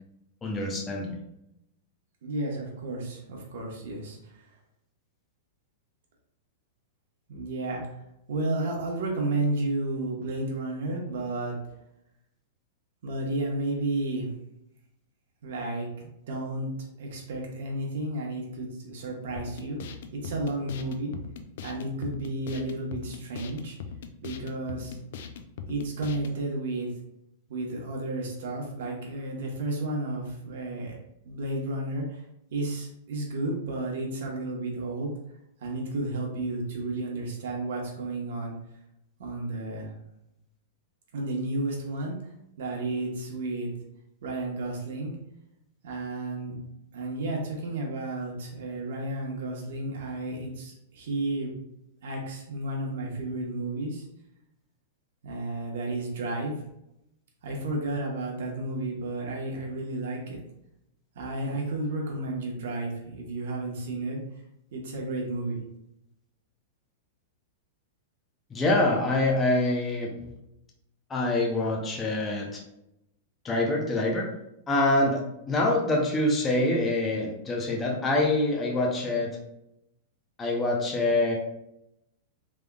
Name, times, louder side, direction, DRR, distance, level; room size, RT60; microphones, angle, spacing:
voice 1, 0.4-1.2 68.5-70.1 71.1-72.6 73.4-74.3 74.7-79.3 80.4-81.4, left 2 dB, 15° left, -1 dB, 0.7 m, -25 dB
voice 2, 2.2-4.4 7.3-7.8 8.3-11.6 13.0-14.3 15.4-16.7 17.0-21.1 21.6-23.8 24.2-25.0 25.7-26.9 27.5-31.0 31.2-32.2 32.5-35.1 35.6-38.5 39.2-39.9 41.1-42.2 42.6-43.7 44.2-45.1 45.8-46.5 46.9-51.5 52.0-54.0 55.2-56.6 57.4-60.4 61.1-64.2 64.7-65.6, right 2 dB, 70° right, 0 dB, 1.2 m, -32 dB
sound 1, 19.4-26.4, left 6 dB, 65° left, 0.4 m, -41 dB
3.4 x 3.4 x 2.4 m, 0.83 s
supercardioid pair, 150°, 0 cm